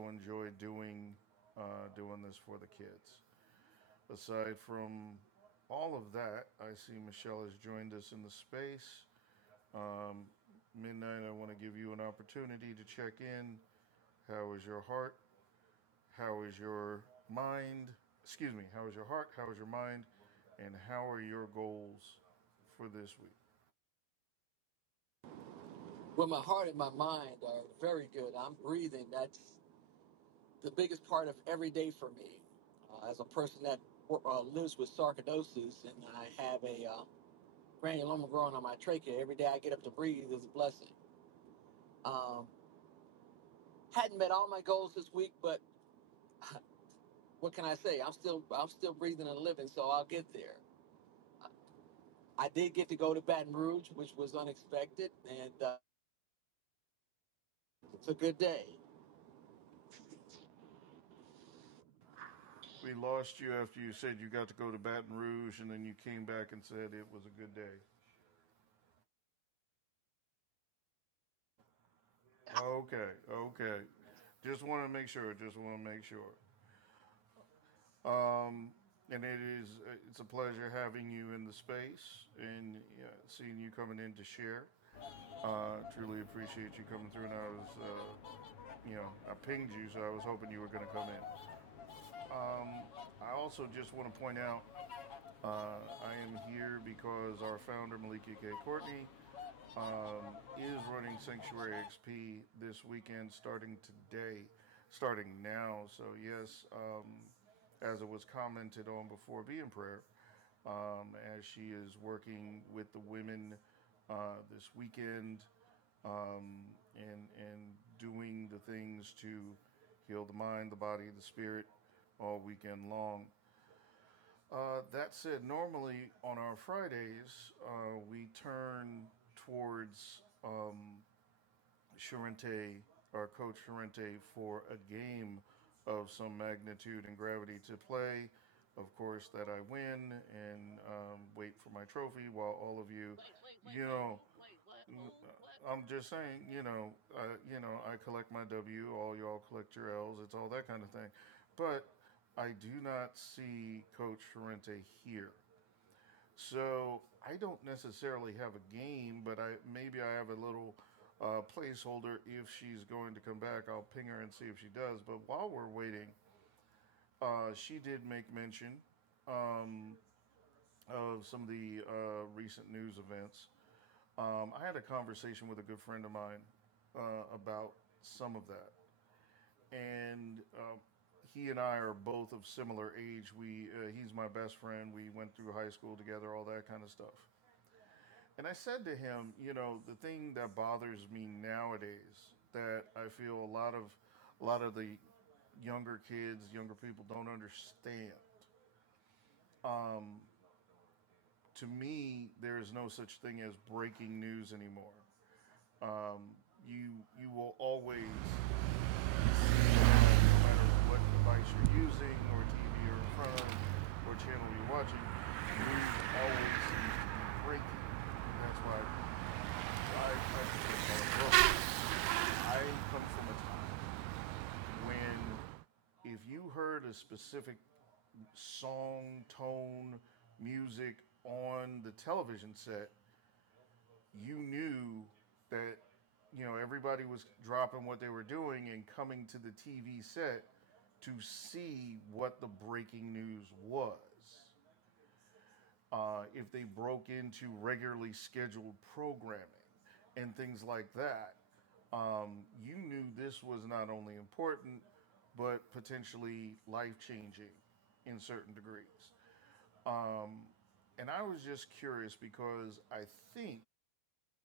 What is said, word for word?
enjoy doing uh, doing this for the kids. Aside from all of that, I see Michelle has joined us in the space. Um, Midnight, I want to give you an opportunity to check in. How is your heart? How is your mind? Excuse me, how is your heart? How is your mind? And how are your goals for this week? Well, my heart and my mind are very good. I'm breathing. That's the biggest part of every day for me. Uh, as a person that uh, lives with sarcoidosis, and I have a uh, granuloma growing on my trachea, every day I get up to breathe is a blessing. Um, hadn't met all my goals this week, but what can I say? I'm still I'm still breathing and living, so I'll get there. I did get to go to Baton Rouge, which was unexpected, and uh, it's a good day. We lost you after you said you got to go to Baton Rouge, and then you came back and said it was a good day. Okay, okay. Just want to make sure, just want to make sure. Um, and it is, it's a pleasure having you in the space and yeah, seeing you coming in to share. Uh, truly appreciate you coming through, and I was, uh, you know, I pinged you, so I was hoping you were going to come in. Um, I also just want to point out, uh, I am here because our founder, Malika K. Courtney, um, is running Sanctuary X P this weekend, starting today, starting now. So yes, um, as it was commented on before, be in prayer, um, as she is working with the women uh, this weekend, um, and and doing the things to heal the mind, the body, the spirit, all weekend long. Uh, that said, normally on our Fridays, uh, we turn towards um, Sharente, our coach Sharente, for a game of some magnitude and gravity to play. Of course, that I win and um, wait for my trophy while all of you, you know, I'm just saying, you know, uh, you know, I collect my W, all y'all collect your L's. It's all that kind of thing. But I do not see Coach Sharente here. So I don't necessarily have a game, but I maybe I have a little uh, placeholder. If she's going to come back, I'll ping her and see if she does. But while we're waiting, uh, she did make mention um, of some of the uh, recent news events. Um, I had a conversation with a good friend of mine uh, about some of that. And um, he and I are both of similar age. We uh, he's my best friend. We went through high school together, all that kind of stuff. And I said to him, you know, the thing that bothers me nowadays, that I feel a lot of a lot of the younger kids, younger people don't understand. Um, to me, there is no such thing as breaking news anymore. Um, you you will always, no matter what device you're using, or T V you're in front of, or channel you're watching, news always seems to be breaking. And that's why I, I, I come from a time when if you heard a specific song, tone, music on the television set, you knew that, you know, everybody was dropping what they were doing and coming to the T V set to see what the breaking news was. Uh, if they broke into regularly scheduled programming and things like that, um, you knew this was not only important, but potentially life-changing in certain degrees. Um, and I was just curious because I think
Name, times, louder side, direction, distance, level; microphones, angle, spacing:
voice 1, 0.0-15.7 16.1-23.4 62.4-68.4 72.3-88.3 88.8-92.9 93.2-131.0 131.9-143.2 143.6-144.2 144.9-168.9 169.3-170.0 170.3-176.5 176.9-201.2 201.5-209.0 209.3-219.1 219.5-223.9 224.2-225.4 226.0-235.2 235.5-257.6 258.0-263.6, right 7 dB, 50° right, 4.2 m, -45 dB
voice 2, 25.2-29.8 30.6-32.5 32.8-45.6 46.4-50.8 51.1-55.8 57.8-62.9 72.5-72.6, right 11 dB, 75° right, 3.8 m, -40 dB
sound 1, 84.9-101.9, left 6 dB, 40° left, 2.9 m, -52 dB
voice 3, 143.2-146.0, right 1 dB, 25° right, 8.3 m, -60 dB
Bicycle / Mechanisms, 208.0-225.6, right 19 dB, 90° right, 2.8 m, -34 dB
omnidirectional pair, 4.6 m